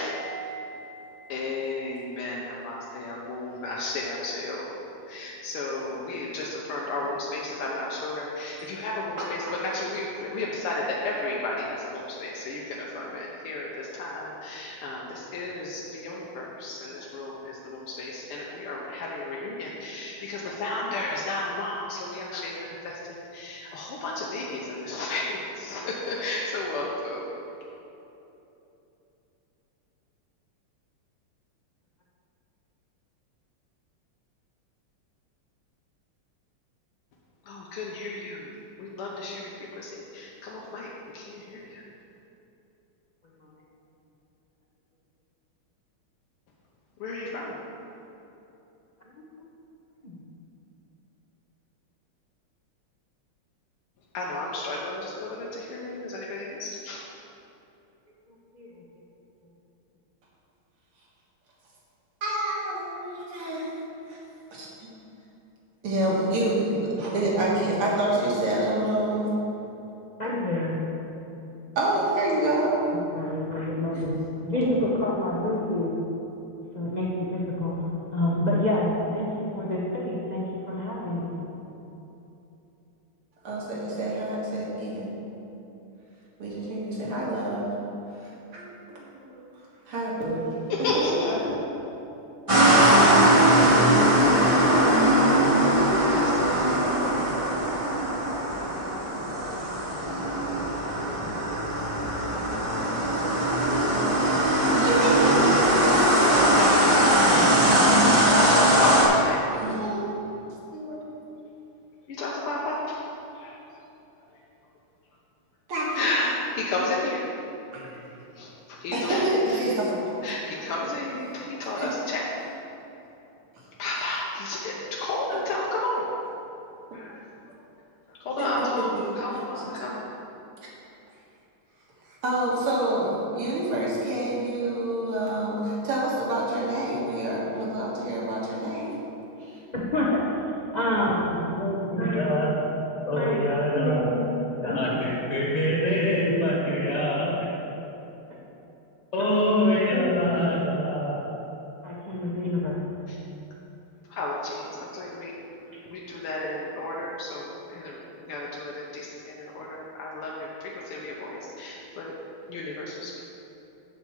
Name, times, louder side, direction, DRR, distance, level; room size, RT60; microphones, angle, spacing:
voice 1, 0.0-1.8 2.1-2.3 2.7-2.8 9.2-9.7, right 2 dB, 50° right, -7 dB, 1.1 m, -40 dB
voice 2, 1.3-4.7 5.1-9.2 9.6-22.7 23.3-27.2 37.5-38.4 38.8-39.5 40.1-40.9 41.1-41.6 47.0-47.5 54.1-57.0 90.8-91.3 94.4-95.7 96.0-96.3 96.6-97.2 106.6-107.1 108.5-109.4 112.2-112.8 113.4-113.5 116.0-117.2 118.4-119.2 120.2-122.2 123.8-126.0 127.0-127.1 128.3-128.9 129.2-130.0 154.1-154.6 154.9-155.3 155.9-157.9 158.3-160.5 160.9-162.1 162.5-163.1, left 2 dB, 85° left, -4 dB, 1.7 m, -32 dB
voice 3, 62.2-63.7 64.1-64.2 64.5-64.7 65.8-69.3 71.8-72.8 83.4-85.1 86.4-87.7 88.5-89.5 89.9-90.5 90.8-91.2 104.6-106.6 107.6-108.2 109.5-111.0 115.7-116.3 117.7-118.0 118.9-120.7 121.6-121.9 124.1-124.2 125.3-125.5 128.4-129.7 130.6-130.7 132.1-139.0 139.4-139.6, right 1 dB, 80° right, -5 dB, 2.6 m, -28 dB
voice 4, 70.2-70.8 73.1-74.1 74.4-75.9 76.7-81.4 91.2-91.6 139.7-140.2 140.7-141.3 142.0-142.4 143.1-143.4 143.7-144.2 144.6-145.2 148.3-148.4 149.2-149.4 149.9-150.3 151.8-152.8, left 1 dB, 60° left, -5 dB, 0.4 m, -28 dB
sound 1, 92.5-109.0, right 1 dB, 25° right, 0.7 m, -20 dB
voice 5, 141.3-142.6 143.1-144.1 144.6-147.5 149.1-151.3, equal, 20° left, -5 dB, 1.3 m, -25 dB
8.1 x 4.5 x 7.1 m, 3.0 s
omnidirectional pair, 2.4 m